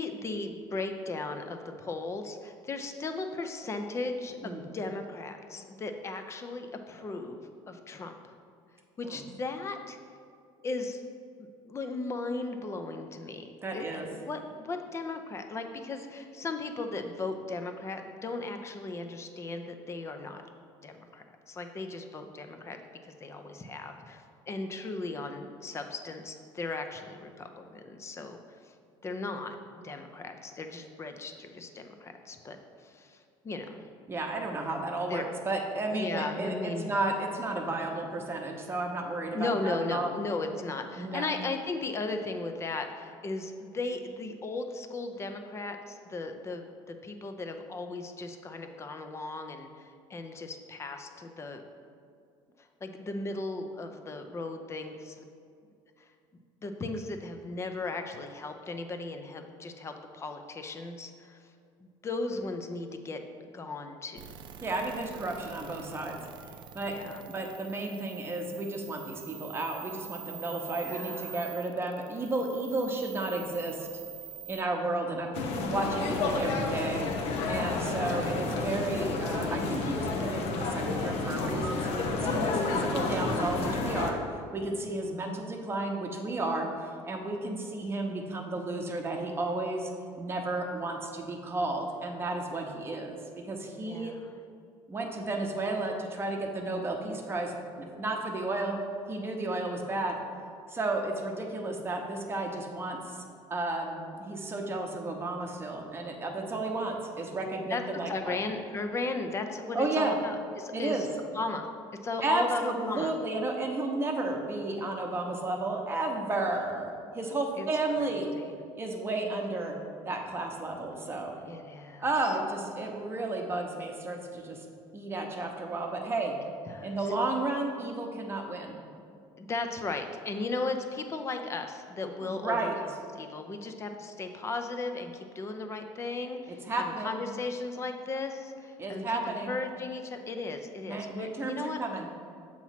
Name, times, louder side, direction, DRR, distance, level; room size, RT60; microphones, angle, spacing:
voice 1, 0.0-7.4 7.7-8.3 9.0-10.0 10.6-11.0 11.4-20.4 20.8-28.4 29.0-32.6 32.8-33.2 33.4-33.8 35.1-35.3 35.9-37.0 39.3-51.6 52.8-55.3 56.6-61.4 61.8-63.2 63.5-64.4 66.8-67.2 70.7-71.5 93.8-94.4 106.5-106.6 107.7-111.1 111.3-111.7 112.0-113.1 117.6-117.7 118.4-118.5 121.4-122.0 126.7-127.1 129.4-132.6 133.2-141.8, left 3 dB, 25° left, 6 dB, 0.6 m, -36 dB
voice 2, 13.6-14.1 34.1-40.1 40.9-41.3 64.6-66.2 66.7-73.9 74.5-77.1 77.4-84.2 84.5-86.7 87.0-89.9 90.2-93.2 93.4-94.1 94.9-98.8 99.1-100.2 100.7-103.2 103.5-108.4 109.7-110.2 110.7-111.1 112.2-118.3 118.7-121.3 122.0-124.6 124.9-126.4 126.8-128.8 132.2-132.7 136.5-137.2 138.8-139.6 140.9-142.1, right 2 dB, 25° right, 2 dB, 0.9 m, -33 dB
sound 1, 64.2-74.6, right 10 dB, 50° right, 0.4 m, -45 dB
sound 2, 75.3-84.1, left 3 dB, 75° left, 0.8 m, -30 dB
7.0 x 3.1 x 5.7 m, 2.4 s
cardioid pair, 110°, 10 cm